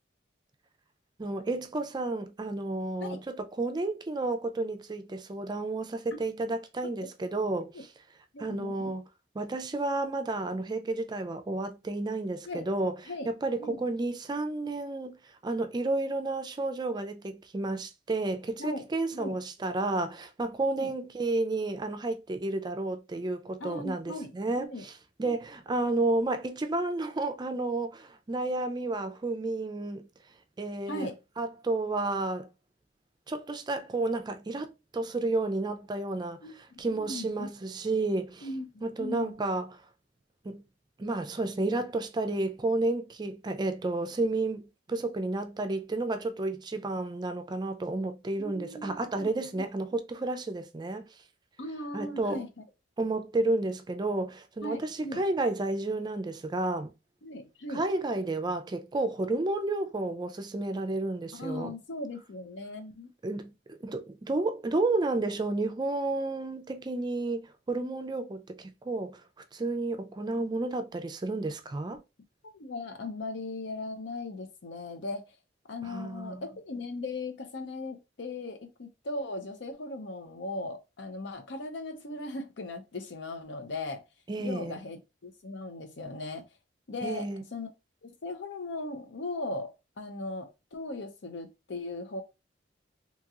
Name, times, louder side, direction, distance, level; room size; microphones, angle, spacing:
voice 1, 1.2-7.7 8.4-9.0 9.3-13.0 13.2-24.9 25.2-30.1 30.6-31.1 31.4-32.5 33.3-38.5 38.8-39.8 40.4-40.6 41.0-51.0 51.9-52.4 53.0-56.9 57.7-61.7 63.2-69.2 69.5-72.0 75.8-76.4 84.3-84.8 87.0-87.4, right 2 dB, 25° right, 0.4 m, -31 dB
voice 2, 8.3-8.9 12.5-12.7 13.1-13.3 13.6-13.8 18.6-18.9 19.1-19.4 20.7-20.9 23.6-24.8 25.2-25.4 30.9-31.2 36.4-37.5 38.4-39.3 48.4-49.6 51.6-52.5 54.6-55.2 57.2-57.8 61.3-63.1 72.5-75.3 75.7-84.0 84.4-86.5 86.9-87.7 88.0-92.2, left 2 dB, 85° left, 0.6 m, -38 dB
2.9 x 2.8 x 2.4 m
head